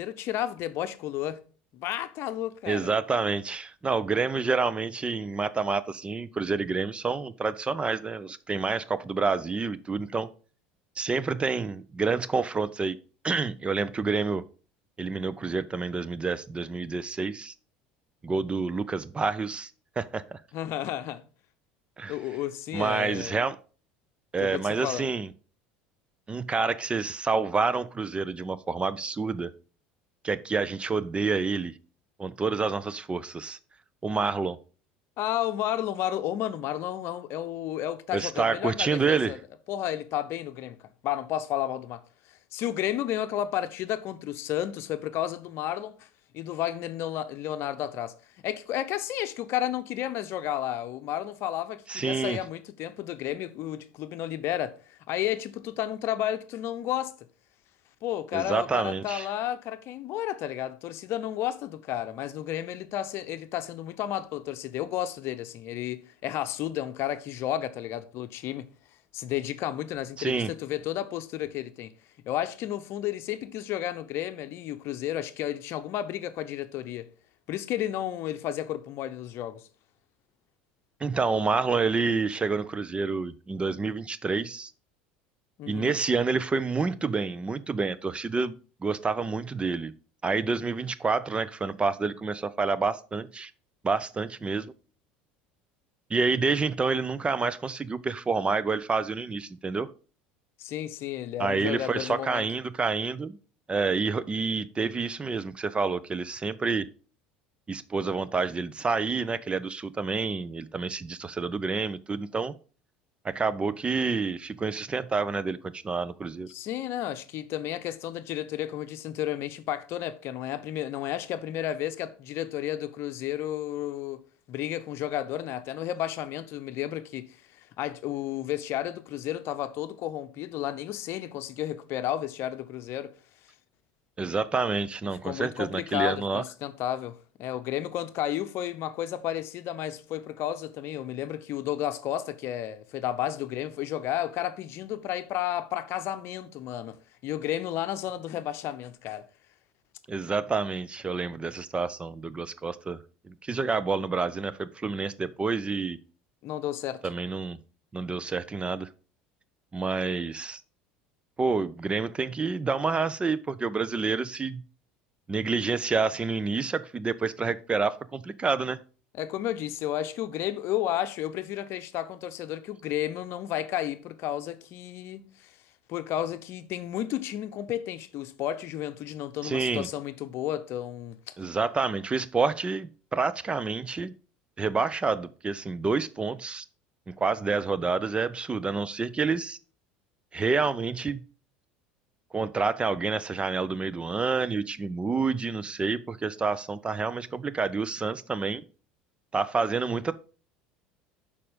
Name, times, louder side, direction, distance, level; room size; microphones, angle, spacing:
voice 1, 0.0-1.4 1.7-2.9 20.5-21.2 22.1-23.4 24.4-25.0 35.2-39.4 39.7-40.8 41.0-42.0 42.3-46.1 46.3-57.1 58.0-68.7 69.1-71.9 72.3-77.1 77.5-79.7 85.6-86.0 100.6-102.5 116.5-133.1 135.2-149.3 156.4-157.0 169.1-175.5 175.9-181.4, left 12 dB, 55° left, 0.7 m, -32 dB
voice 2, 2.7-10.3 11.0-13.0 13.2-14.4 15.0-17.5 18.2-19.7 20.0-20.4 22.0-22.1 22.7-23.6 24.3-25.3 26.3-29.5 30.2-31.7 32.2-33.6 34.0-34.6 38.1-39.3 51.9-52.4 58.3-59.3 70.2-70.5 81.0-84.7 85.7-88.5 88.8-89.9 90.2-93.5 93.8-94.7 96.1-99.9 101.4-103.4 103.7-106.9 107.7-112.5 113.2-116.5 134.2-136.4 150.1-153.0 153.2-156.0 157.0-157.6 157.9-158.9 159.7-160.6 161.4-164.6 165.3-168.8 179.4-179.9 181.4-184.1 184.6-186.6 187.1-189.6 190.3-191.2 192.3-198.6 199.3-200.1, right 4 dB, 20° right, 0.5 m, -28 dB
6.8 x 5.1 x 5.1 m
hypercardioid pair, 80°, 5 cm